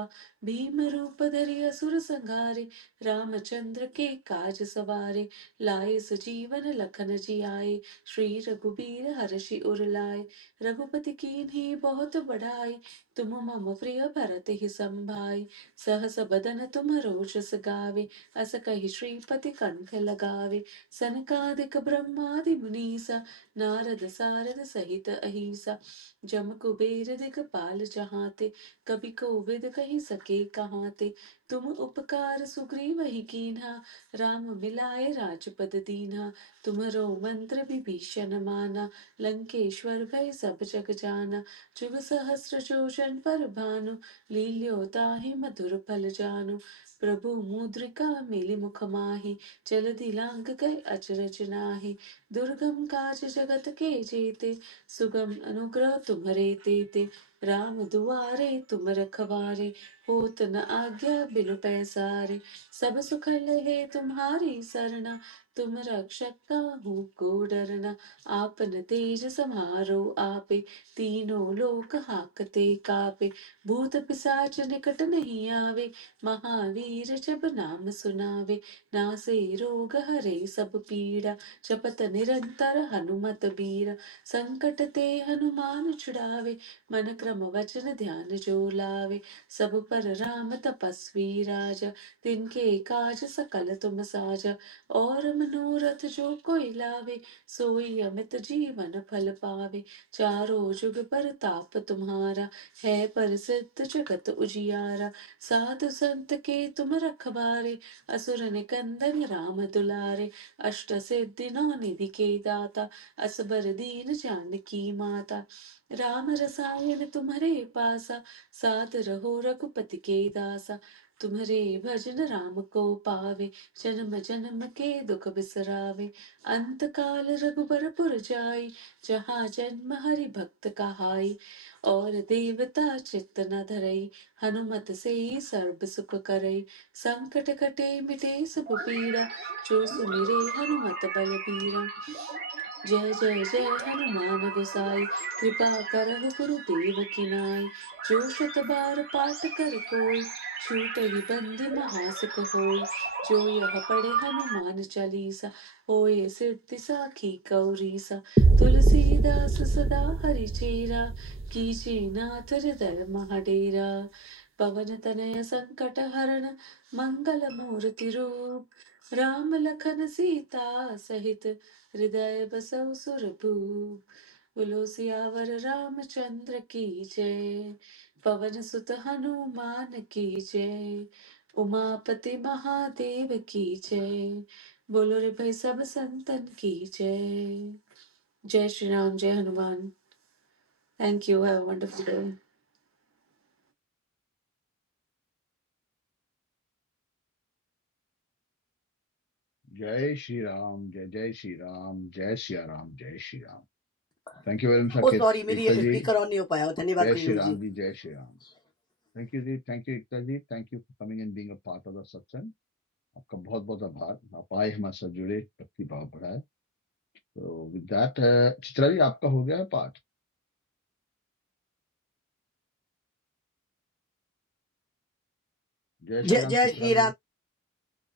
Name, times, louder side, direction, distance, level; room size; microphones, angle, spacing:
voice 1, 0.0-142.3 142.8-150.3 150.6-168.6 169.1-171.6 171.9-174.0 174.6-187.8 188.4-189.9 191.0-192.4, right 4 dB, 80° right, 0.6 m, -30 dB
sound 1, 138.7-154.6, right 4 dB, 45° right, 0.8 m, -34 dB
sound 2, 158.4-162.4, right 3 dB, 30° right, 0.3 m, -22 dB
voice 2, 199.7-203.6 204.5-205.2 205.5-206.1 207.0-208.3 209.2-212.0 212.3-212.5 213.3-215.4 215.8-216.4 217.4-219.9 226.0-226.5 226.8-227.1, left 2 dB, 50° left, 0.5 m, -29 dB
voice 3, 205.0-207.5 226.2-227.1, equal, 20° left, 0.8 m, -25 dB
2.5 x 2.1 x 2.4 m
head